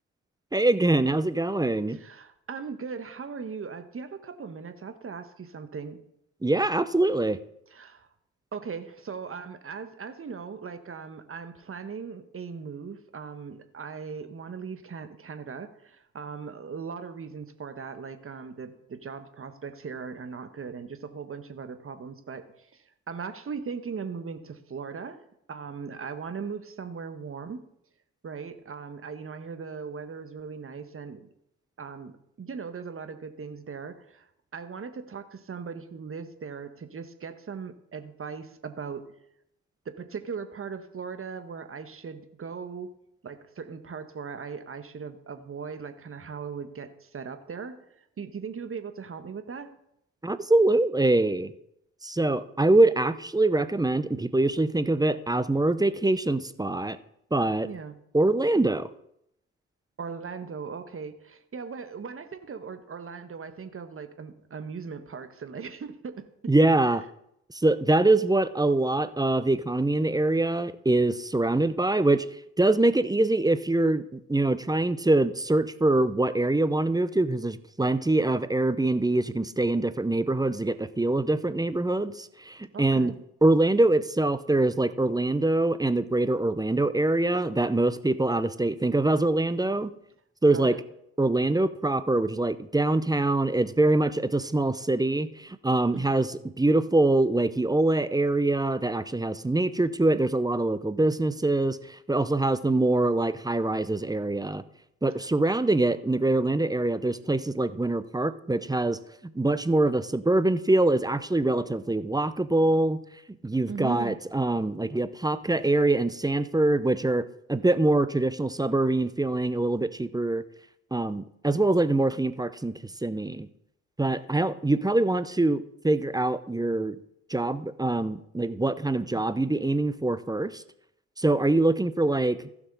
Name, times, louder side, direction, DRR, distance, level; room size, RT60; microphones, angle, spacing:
voice 1, 0.5-2.0 6.4-7.4 50.2-51.5 52.0-57.0 57.3-57.7 58.1-58.9 66.5-67.0 67.6-72.3 72.6-83.1 83.4-89.9 90.4-90.8 91.2-96.3 96.6-104.6 105.0-113.0 113.4-117.2 117.5-120.4 120.9-123.5 124.0-127.0 127.3-130.6 131.2-132.4, right 2 dB, 10° right, 14 dB, 0.7 m, -24 dB
voice 2, 1.9-6.0 7.7-8.1 8.5-25.2 25.5-27.6 28.2-31.3 31.8-39.1 39.8-42.9 43.2-49.7 57.6-58.0 60.0-66.5 82.7-83.1 90.5-90.8 95.9-96.1 113.7-114.2, right 5 dB, 40° right, 10 dB, 1.4 m, -39 dB
15.0 x 6.2 x 4.0 m, 0.78 s
hypercardioid pair, 45°, 32 cm